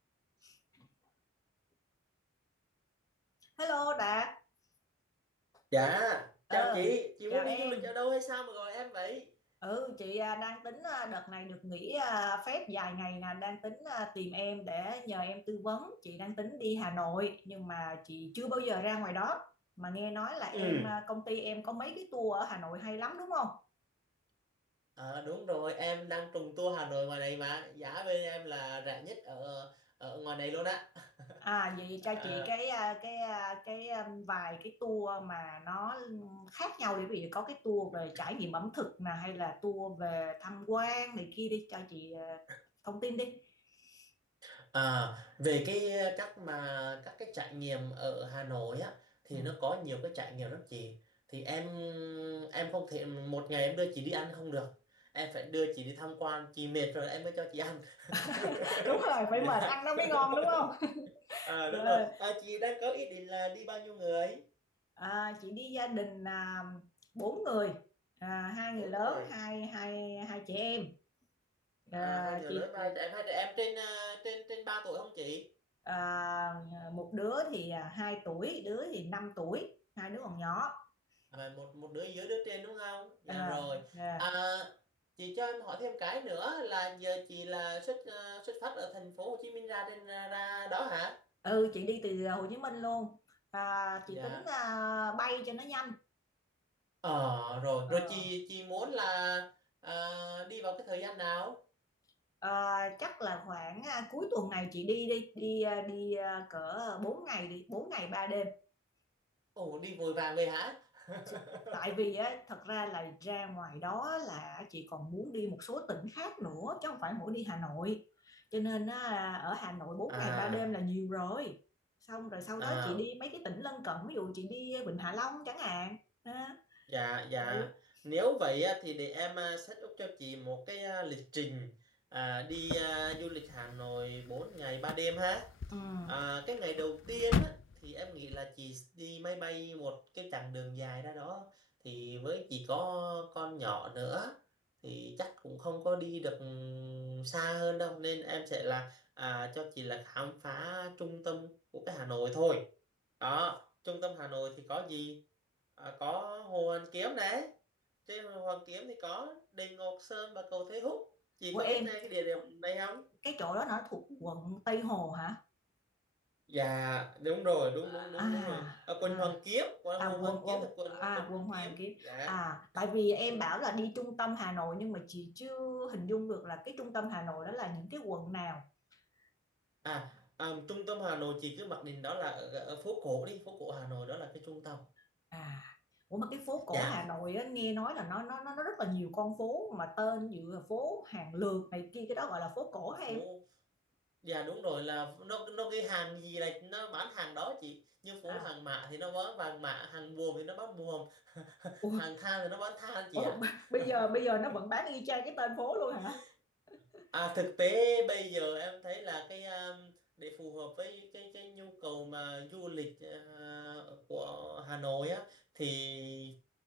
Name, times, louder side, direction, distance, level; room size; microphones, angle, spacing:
voice 1, 3.6-4.4 6.5-6.9 7.3-7.8 9.6-19.5 19.8-23.6 31.4-42.4 42.8-43.4 43.8-44.1 49.3-49.5 58.1-62.2 65.0-66.9 67.1-67.8 68.2-71.0 71.9-73.0 75.9-80.9 83.3-84.3 91.4-93.2 93.5-96.0 97.9-98.2 102.4-108.6 111.3-111.4 111.7-121.6 122.1-126.0 126.2-126.8 127.4-127.7 135.7-136.1 137.1-137.2 161.5-161.9 163.2-165.4 167.9-168.8 169.1-169.3 170.0-178.6 185.3-185.8 186.1-193.2 198.2-198.5 201.8-202.1 203.1-206.2 206.7-207.1, left 2 dB, 15° left, 0.8 m, -38 dB
voice 2, 5.7-9.3 20.5-20.9 25.0-31.4 32.1-32.5 42.5-42.6 44.4-49.0 49.2-50.9 51.3-54.7 55.0-59.0 59.4-60.6 61.5-64.4 68.8-69.3 72.0-75.5 81.3-83.8 84.2-84.7 85.2-91.2 94.1-94.5 97.0-99.5 99.8-101.6 109.6-111.8 120.1-120.6 122.6-123.0 126.9-127.7 128.0-131.7 132.1-135.5 136.1-137.5 137.8-141.5 141.8-144.4 144.8-152.6 153.2-155.2 155.8-157.5 158.1-161.0 161.4-163.0 166.5-171.2 171.5-172.3 172.7-172.8 179.8-184.8 186.7-187.0 193.1-193.4 194.2-197.8 198.0-203.3 206.1-206.2 207.1-209.9 210.2-216.4, right 1 dB, 20° right, 1.6 m, -38 dB
sound 1, 132.5-138.4, left 5 dB, 75° left, 0.5 m, -41 dB
11.0 x 7.0 x 2.8 m
head